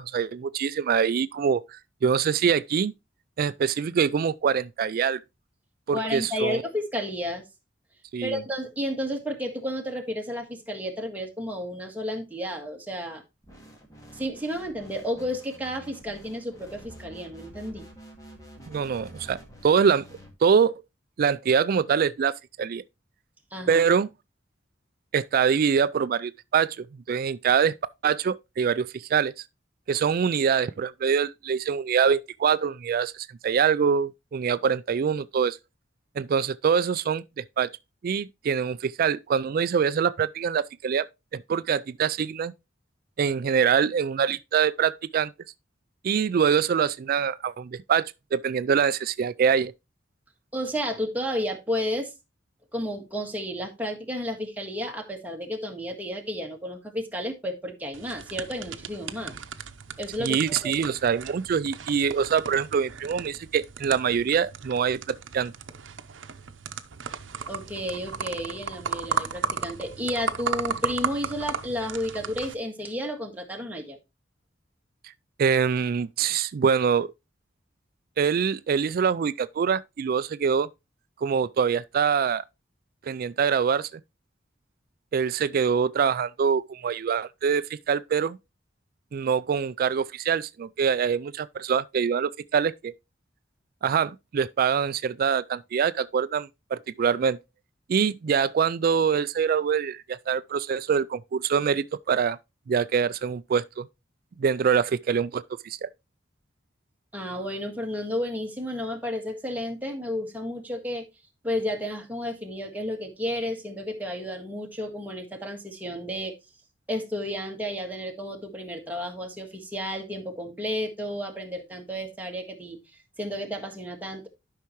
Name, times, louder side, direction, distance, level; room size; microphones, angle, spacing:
voice 1, 0.0-2.9 3.4-5.2 5.9-6.6 8.1-8.4 18.7-20.1 20.4-20.7 21.2-22.8 23.7-24.1 25.1-27.7 28.0-29.3 29.9-35.6 36.2-37.7 38.0-41.1 41.3-42.5 43.2-45.3 46.0-49.7 60.2-65.5 75.4-77.1 78.2-80.7 81.2-82.4 83.1-84.0 85.1-88.4 89.1-92.9 93.8-97.4 97.9-102.4 102.7-103.9 104.4-105.9, right 6 dB, 50° right, 0.3 m, -24 dB
voice 2, 5.9-7.4 8.2-13.2 14.1-17.8 23.5-23.8 50.5-52.1 52.7-59.3 60.0-60.7 67.5-74.0 107.1-111.0 111.4-116.3 116.9-122.8 123.2-124.3, equal, 10° right, 1.7 m, -32 dB
sound 1, 13.4-20.3, right 1 dB, 20° left, 2.0 m, -48 dB
sound 2, 57.9-72.5, right 6 dB, 85° right, 0.7 m, -35 dB
12.0 x 5.6 x 3.1 m
head